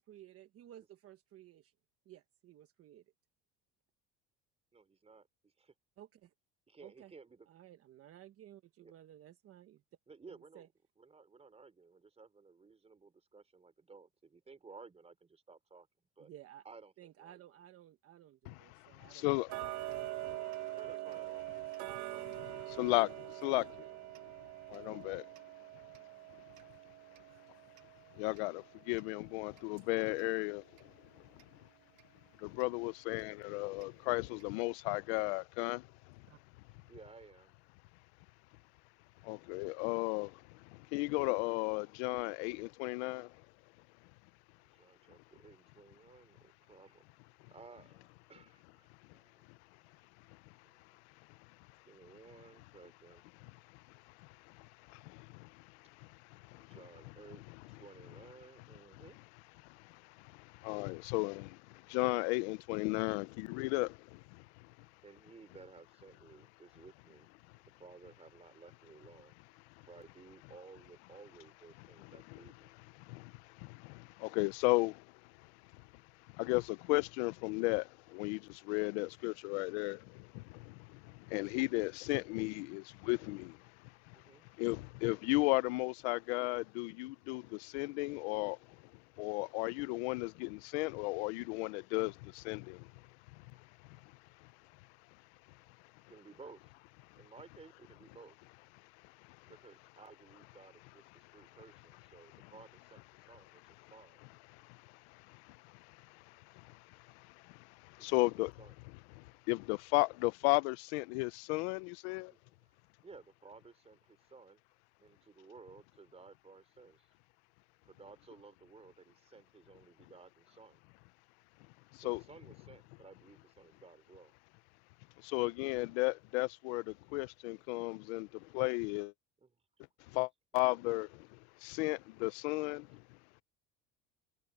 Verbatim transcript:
created. He was the first creation. Yes, he was created. No, he's not. He's okay. He can't. Okay. He can't be the. All right, I'm not arguing with you, yeah. brother. That's fine. You yeah, we're not. We're not. We're not arguing. We're just having a reasonable discussion like adults. If you think we're arguing, I can just stop talking. But yeah, I, I don't think. think I don't. I don't. I don't do that. So. So lock. So lock it. Right on back. Y'all gotta forgive me. I'm going through a bad area. The brother was saying that uh, Christ was the Most High God. Huh? Yeah, I am. Okay. Uh, can you go to uh John eight and twenty nine? John chapter eight and twenty nine. No problem. Uh, give me one second. John eight twenty nine. Mm-hmm. All right. So in John eight and twenty nine, can you read up? And he that hath sent me is with me. The Father hath not left me alone, for I do all with always those things that please him. Okay, so I guess a question from that when you just read that scripture right there, and he that sent me is with me. Mm-hmm. If if you are the Most High God, do you do the sending, or or are you the one that's getting sent, or are you the one that does the sending? It can be both. In my case, it can be both. Because I believe God exists as three persons, so the Father sent the Son, which is fine. He So if sent the the Son. if the fa- the Father sent his Son, you said? Yeah, the Father sent his Son into the world to die for our sins. For God so loved the world that he sent his only begotten Son. So the So Son was sent, but I believe the Son is God as well. so again, that that's where the question comes into play: is the Father sent the Son?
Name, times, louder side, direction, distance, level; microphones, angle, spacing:
voice 1, 0.0-1.7 2.0-3.0 6.0-6.3 6.8-7.1 7.5-9.8 10.3-10.7 16.2-16.6 17.0-19.4 19.7-20.7 36.3-36.4, right 12 dB, 45° right, 1.2 m, -56 dB
voice 2, 4.7-5.7 6.7-7.5 8.8-8.9 10.1-10.7 11.0-15.9 16.2-16.3 16.6-17.4 20.7-22.4 36.9-37.5 44.6-47.0 47.5-49.5 50.6-50.8 51.9-53.2 56.6-59.2 65.0-67.3 67.7-69.3 69.8-72.8 84.1-84.5 96.1-96.7 97.1-98.4 99.4-104.2 108.0-108.3 108.6-108.7 112.3-112.8 113.0-114.6 115.0-117.1 117.8-120.8 122.0-124.3 125.7-125.8 129.4-129.6 130.5-130.8, right 4 dB, 20° right, 4.0 m, -57 dB
voice 3, 18.5-20.0 20.3-20.5 22.7-23.8 24.7-25.3 28.1-31.4 32.4-36.2 39.2-43.4 49.5-49.6 50.3-50.4 53.4-56.8 59.6-64.7 72.0-72.4 73.0-75.9 76.3-84.2 84.6-88.8 89.2-94.1 94.4-94.5 97.1-97.2 99.0-99.5 102.4-102.5 104.5-108.5 109.2-112.3 121.9-122.2 125.2-129.1 130.1-133.4, left 24 dB, 90° left, 0.8 m, -36 dB
Tick-tock, 19.5-30.3 30.8-30.9 31.4-31.5 32.0-32.1 32.6-32.7 33.2-33.3 33.8-33.9 34.4-34.5, right 18 dB, 65° right, 1.6 m, -45 dB
supercardioid pair, 115°, 32 cm